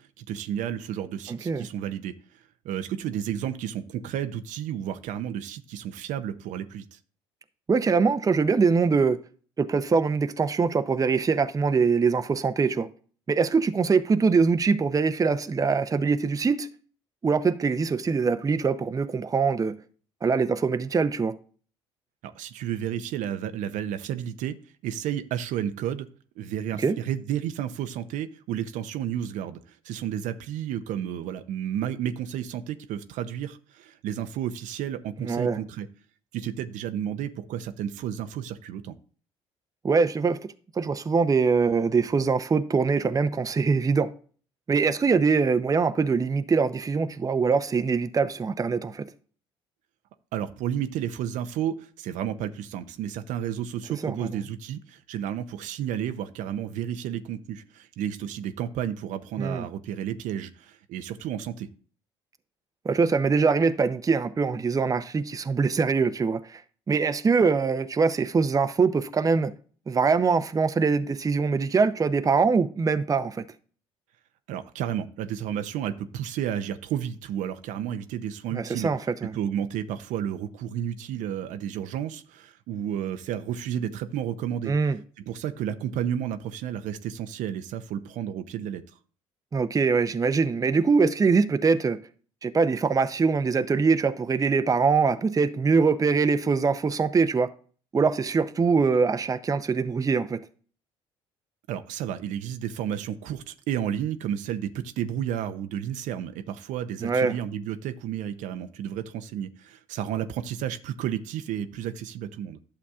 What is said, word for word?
qui te signalent ce genre de sites qui OK. sont validés. Heu, est-ce que tu as des exemples qui sont concrets d'outils ou voire carrément de sites qui sont fiables pour aller plus vite? Ouais, carrément, tu vois, je veux bien des noms de de plateformes, même d'extensions, tu vois, pour vérifier rapidement les les infos santé, tu vois? Mais est-ce que tu conseilles plutôt des outils pour vérifier la s la fiabilité du site? Ou alors peut-être qu'il existe aussi des applis, tu vois, pour mieux comprendre, heu, voilà, les infos médicales, tu vois? Alors, si tu veux vérifier la va la va la fiabilité, essaye H O N Code, Vérinf OK. Ré Vérifinfo Santé ou l'extension NewsGuard. Ce sont des applis, heu, comme, heu, voilà, My Mes conseils santé qui peuvent traduire les infos officielles en conseils Ouais. concrets. Tu t'es peut-être déjà demandé pourquoi certaines fausses infos circulent autant? Ouais, je vois en fait en fait, je vois souvent des, heu, des fausses infos tourner, tu vois, même quand c'est évident. Mais est-ce qu'il y a des, heu, moyens un peu de limiter leur diffusion, tu vois? Ou alors c'est inévitable sur internet, en fait? Alors, pour limiter les fausses infos, c'est vraiment pas le plus simple, mais certains réseaux C'est sociaux ça, proposent vraiment. des outils, généralement pour signaler, voire carrément vérifier les contenus. Il existe aussi des campagnes pour apprendre à Mmh. repérer les pièges, et surtout en santé. Bah, tu vois, ça m'est déjà arrivé de paniquer un peu en lisant un article qui semblait sérieux, tu vois? Mais est-ce que, heu, tu vois, ces fausses infos peuvent quand même vraiment influencer les décisions médicales, tu vois, des parents ou même pas, en fait? Alors, carrément, la désinformation, elle peut pousser à agir trop vite ou alors carrément éviter des soins Bah, c'est ça, utiles. en fait, Elle ouais. peut augmenter parfois le recours inutile euh, à des urgences ou euh, faire refuser des traitements recommandés. Mmh. C'est pour ça que l'accompagnement d'un professionnel reste essentiel et ça, faut le prendre au pied de la lettre. OK, ouais, j'imagine. Mais du coup, est-ce qu'il existe peut-être, heu, je sais pas, des formations, même des ateliers, tu vois, pour aider les parents à peut-être mieux repérer les fausses infos santé, tu vois? Ou alors c'est surtout, heu, à chacun de se débrouiller, en fait? Alors, ça va, il existe des formations courtes et en ligne, comme celle des petits débrouillards ou de l'INSERM, et parfois des ateliers Ouais. en bibliothèque ou mairie carrément. Tu devrais te renseigner. Ça rend l'apprentissage plus collectif et plus accessible à tout le monde.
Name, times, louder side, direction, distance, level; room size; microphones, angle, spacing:
voice 1, 0.0-7.0 22.2-24.6 24.8-26.1 26.4-35.9 36.3-39.0 50.3-61.7 74.5-78.9 79.2-88.8 101.7-112.6, right 10 dB, 65° right, 0.6 m, -32 dB
voice 2, 1.3-1.7 7.7-9.2 9.6-12.9 13.3-16.7 17.2-19.8 20.2-21.3 26.8-27.0 35.2-35.6 39.8-40.4 40.8-44.1 44.7-49.1 54.0-54.3 59.4-59.7 62.8-66.6 66.9-69.5 69.9-73.5 78.5-79.3 84.7-85.0 89.5-92.0 92.4-97.5 97.9-100.4 107.0-107.4, right 5 dB, 25° right, 0.6 m, -23 dB
11.5 x 7.0 x 2.4 m
hypercardioid pair, 60°, 14 cm